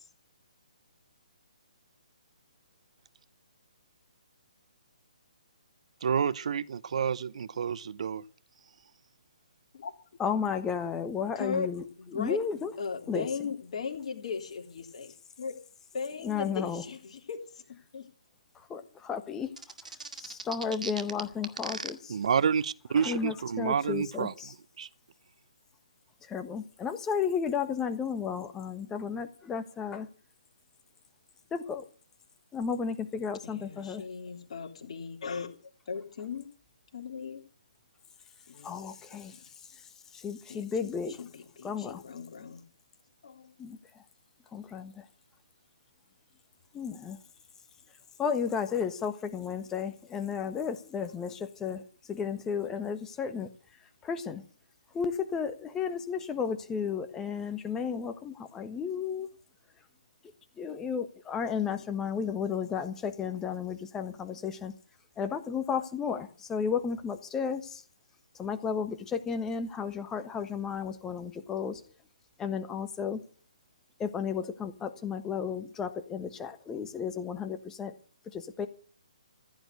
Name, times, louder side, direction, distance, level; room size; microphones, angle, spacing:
voice 1, 6.0-8.2 22.1-24.3 24.8-24.9, right 7 dB, 55° right, 0.7 m, -29 dB
voice 2, 10.2-11.8 12.1-12.7 13.1-13.3 16.2-16.8 18.7-19.5 20.2-22.2 23.0-24.5 26.3-30.1 31.5-31.8 32.5-34.0 38.6-39.4 40.1-41.2 41.6-42.0 43.6-43.8 44.5-45.0 46.7-47.2 48.2-51.8 52.1-53.5 54.0-54.4 54.9-59.3 60.6-64.7 65.2-67.8 68.4-71.8 72.4-73.2 74.0-77.9 78.3-78.7, left 6 dB, 10° left, 1.3 m, -33 dB
voice 3, 11.3-11.7 12.0-15.1 15.4-15.6 15.9-18.1 33.4-35.6 35.9-36.5 36.9-37.4 38.5-39.0 39.3-39.4 40.5-40.9 41.2-42.6 43.2-43.5, left 5 dB, 50° left, 3.2 m, -38 dB
sound 1, 19.6-21.9, right 3 dB, 75° right, 2.1 m, -37 dB
15.5 x 9.0 x 8.2 m
figure-of-eight pair, 140°, 4 cm